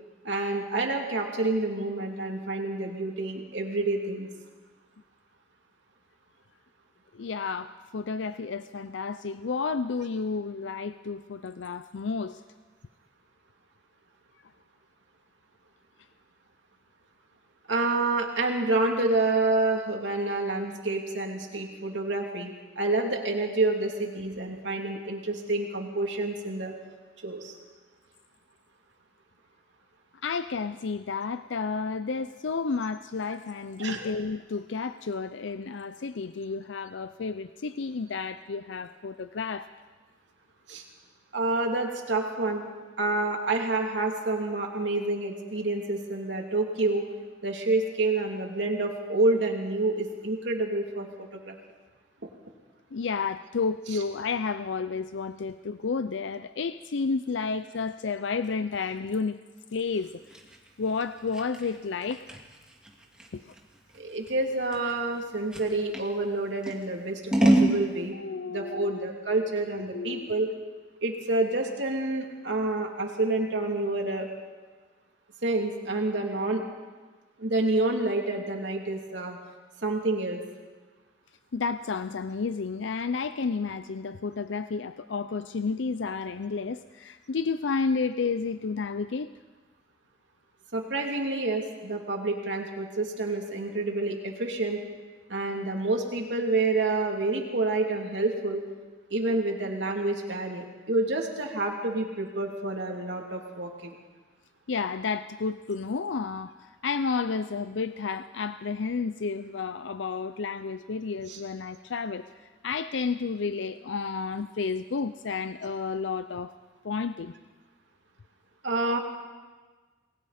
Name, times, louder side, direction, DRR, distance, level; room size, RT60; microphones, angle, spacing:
voice 1, 0.2-4.3 17.7-26.7 27.2-27.6 33.8-34.0 40.7-40.8 41.3-42.7 43.0-47.1 47.4-51.5 64.0-68.2 68.5-70.5 71.0-74.3 75.4-76.6 77.4-79.4 79.8-80.4 90.7-94.8 95.3-98.7 99.1-103.9 111.3-111.4 118.6-119.0, right 2 dB, 80° right, 1 dB, 3.0 m, -28 dB
voice 2, 7.1-12.4 30.2-39.7 52.9-59.4 59.7-60.2 60.8-62.4 63.3-63.5 68.1-69.1 69.9-70.4 81.5-89.3 104.7-116.6 116.8-117.3, left 4 dB, 90° left, 12 dB, 0.5 m, -31 dB
Scissors, 59.9-66.1 66.6-67.8, right 1 dB, 5° right, 2.5 m, -28 dB
29.0 x 21.0 x 4.3 m, 1.4 s
head